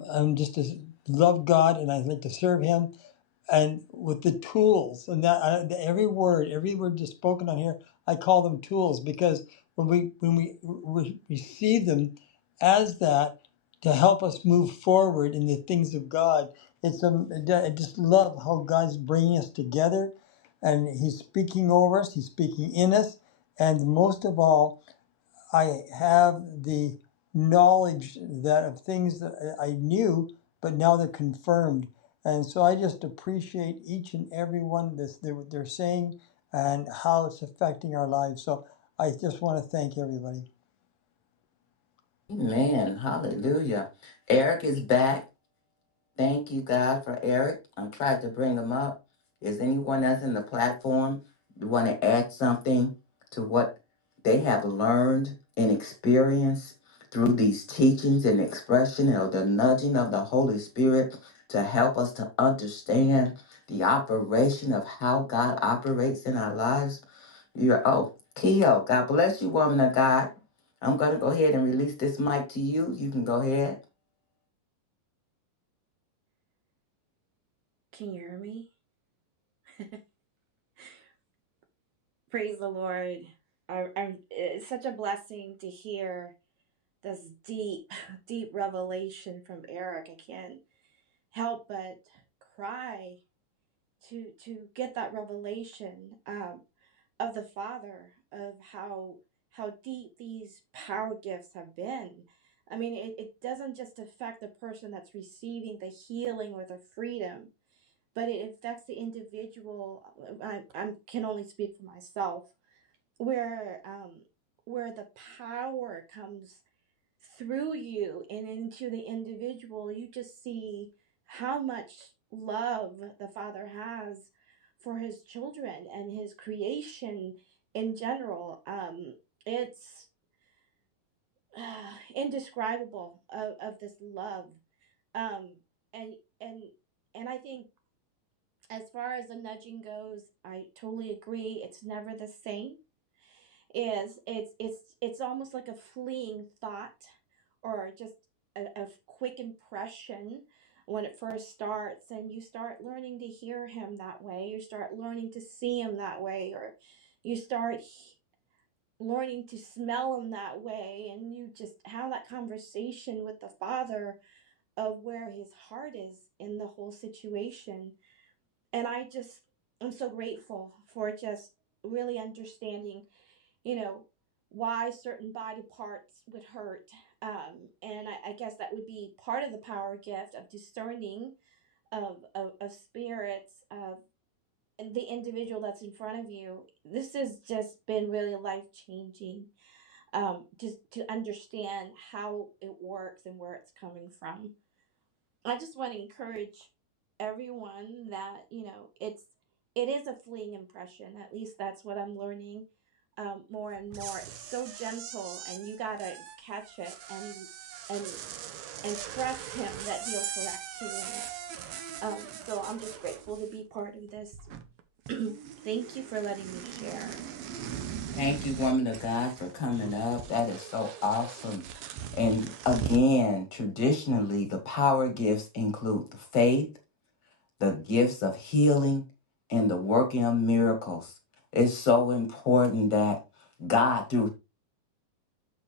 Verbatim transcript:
I'm just to love God, and I like to serve Him, and with the tools, and that I, every word, every word just spoken on here, I call them tools, because when we when we re receive them as that to help us move forward in the things of God, it's um, I just love how God's bringing us together, and He's speaking over us, He's speaking in us, and most of all, I have the knowledge that of things that I knew, but now they're confirmed. And so I just appreciate each and every one that they're, they're saying and how it's affecting our lives. So I just want to thank everybody. Amen. Hallelujah. Eric is back. Thank you, God, for Eric. I tried to bring him up. Is anyone else in the platform want to add something to what they have learned and experienced through these teachings and expression or the nudging of the Holy Spirit to help us to understand the operation of how God operates in our lives? You're, oh, Keo, God bless you, woman of God. I'm going to go ahead and release this mic to you. You can go ahead. Can you hear me? Praise the Lord. I, I, it's such a blessing to hear this deep, deep revelation from Eric. I can't help but cry to to get that revelation um, of the Father, of how how deep these power gifts have been. I mean, it, it doesn't just affect the person that's receiving the healing or the freedom, but it affects the individual. I, I can only speak for myself, where um, where the power comes through you and into the individual. You just see how much love the Father has for His children and His creation in general. Um, it's uh, indescribable of, of this love, um, and and and I think, as far as the nudging goes, I totally agree. It's never the same. Is it's it's it's almost like a fleeting thought, or just a, a quick impression when it first starts, and you start learning to hear Him that way. You start learning to see Him that way, or you start learning to smell Him that way, and you just have that conversation with the Father of where His heart is in the whole situation. And I just, I'm so grateful for just really understanding, you know, why certain body parts would hurt. Um, and I, I guess that would be part of the power gift of discerning of, of, of spirits of the individual that's in front of you. This has just been really life-changing, um, just to understand how it works and where it's coming from. I just want to encourage everyone that, you know, it's it is a fleeting impression. At least that's what I'm learning um, more and more. It's so gentle, and you gotta catch it and and and trust Him that He'll correct you in it. Um, so I'm just grateful to be part of this. Thank you for letting me share. Thank you, woman of God, for coming up. That is so awesome. And again, traditionally, the power gifts include the faith, the gifts of healing, and the working of miracles. It's so important that God, through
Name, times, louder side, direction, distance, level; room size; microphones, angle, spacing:
voice 1, 0.0-2.9 3.5-7.8 8.1-9.4 9.8-12.1 12.6-13.3 13.8-16.5 16.8-20.1 20.6-23.1 23.6-24.7 25.5-26.9 27.3-30.3 30.6-31.9 32.3-36.1 36.5-38.6 39.0-40.4, left 11 dB, 75° left, 2.2 m, -25 dB
voice 2, 42.3-45.2 46.2-48.9 49.4-51.2 51.6-52.9 53.3-53.7 54.2-56.7 57.1-63.3 63.7-68.1 68.4-70.3 70.8-73.8 218.1-221.6 222.2-226.0 226.3-226.7 227.6-229.0 229.5-231.1 231.5-233.2 233.6-234.3, left 3 dB, 50° left, 2.1 m, -25 dB
voice 3, 77.9-78.6 79.7-79.9 80.8-81.1 82.3-83.3 83.7-86.3 87.0-90.6 91.3-92.2 92.6-93.2 94.0-96.6 97.2-99.2 99.5-102.2 102.7-107.5 108.2-112.4 113.2-114.2 114.7-116.6 117.3-120.9 121.3-124.2 124.8-127.4 127.7-129.2 129.5-130.1 131.5-134.6 135.1-135.6 135.9-136.7 137.1-137.6 138.7-142.8 143.2-147.2 147.6-148.1 148.6-158.1 159.0-164.4 164.8-168.3 168.7-169.4 169.8-171.5 171.8-173.4 173.7-174.0 174.5-176.0 176.3-181.3 181.9-183.4 183.7-184.0 184.8-194.5 195.4-196.7 197.2-199.2 199.8-202.6 203.2-207.5 207.9-208.2 208.8-211.3 211.6-214.3 215.1-217.2, right 8 dB, 70° right, 1.9 m, -37 dB
sound 1, 203.8-213.8 214.1-214.8 215.1-223.1, right 10 dB, 90° right, 2.6 m, -40 dB
7.0 x 6.8 x 3.3 m
omnidirectional pair, 4.0 m